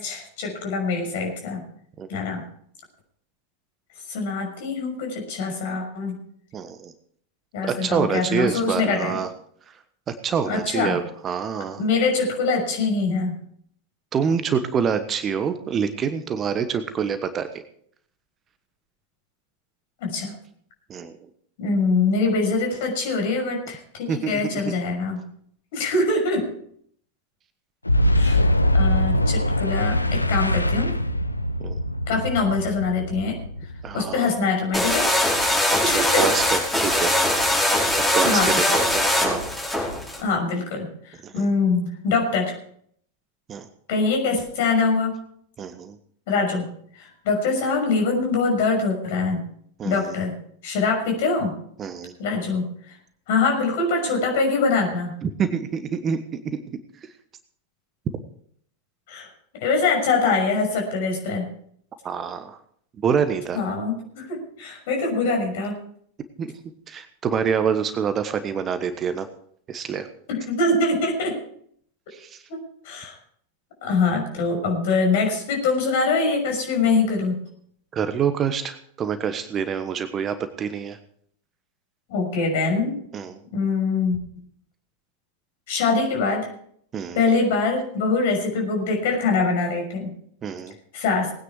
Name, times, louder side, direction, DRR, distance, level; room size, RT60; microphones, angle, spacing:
voice 1, 0.0-1.6 2.1-2.4 4.1-6.2 7.5-9.2 10.5-11.0 11.8-13.3 20.0-20.3 21.6-25.2 25.7-26.5 28.1-28.4 28.7-30.9 32.1-33.4 33.9-35.1 35.8-36.3 38.2-38.6 40.2-42.5 43.9-45.1 46.3-46.7 46.9-49.4 49.8-50.3 50.6-51.5 52.2-52.6 53.3-55.1 59.1-59.3 59.6-61.4 63.5-65.8 70.3-71.3 72.5-72.6 72.8-73.1 73.8-77.4 82.1-83.0 83.5-84.2 85.7-86.5 87.1-90.1 90.9-91.3, left 4 dB, 50° left, 3 dB, 6.1 m, -23 dB
voice 2, 6.5-6.9 7.6-9.3 10.1-11.8 14.1-17.5 20.9-21.3 24.1-24.8 31.6-31.8 33.8-34.3 35.8-37.2 38.1-39.5 41.2-41.5 43.5-43.7 45.6-46.0 49.8-50.1 51.8-52.1 55.2-56.2 56.4-56.6 62.0-62.6 63.0-63.6 66.4-66.5 66.9-69.3 69.7-70.1 72.1-72.4 77.9-81.0 83.1-83.4 86.9-87.2 90.4-90.8, right 7 dB, 25° right, 10 dB, 1.2 m, -26 dB
Boom, 27.9-34.4, left 1 dB, 85° left, 0.8 m, -22 dB
sound 1, 34.7-40.2, left 1 dB, 5° left, 5.5 m, -21 dB
20.0 x 9.7 x 4.8 m, 0.63 s
figure-of-eight pair, 90°, 0 cm